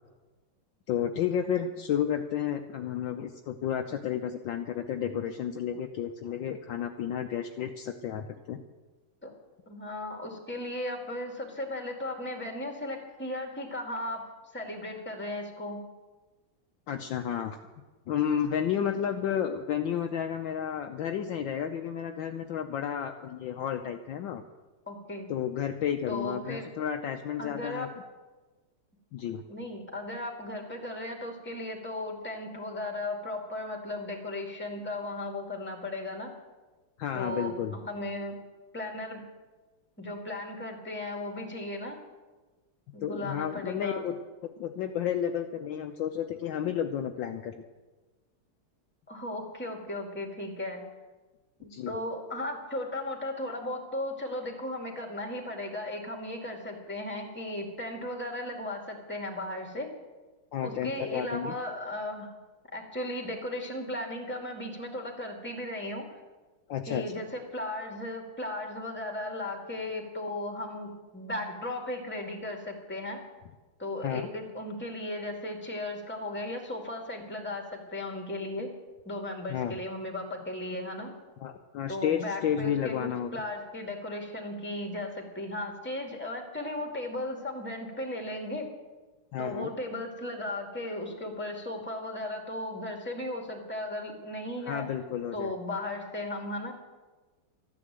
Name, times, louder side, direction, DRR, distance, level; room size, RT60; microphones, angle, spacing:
voice 1, 0.9-8.6 16.9-17.6 18.1-24.4 25.3-27.9 29.1-29.4 37.0-37.8 43.0-44.1 44.6-47.7 51.7-52.0 60.5-61.5 66.7-67.2 74.0-74.3 79.5-79.8 81.4-83.3 89.3-89.7 94.6-95.5, left 9 dB, 70° left, 5 dB, 1.3 m, -31 dB
voice 2, 9.7-14.2 14.5-15.8 24.9-25.3 26.1-26.7 27.4-27.9 29.5-36.3 37.1-38.4 38.7-39.2 40.0-42.0 42.9-44.1 49.1-50.8 51.6-59.9 60.6-62.3 62.7-66.2 66.9-73.2 73.8-78.7 79.1-81.1 81.9-88.7 89.4-94.9 95.3-96.7, left 1 dB, 5° left, 2 dB, 2.0 m, -36 dB
13.5 x 9.8 x 7.5 m, 1.2 s
omnidirectional pair, 2.4 m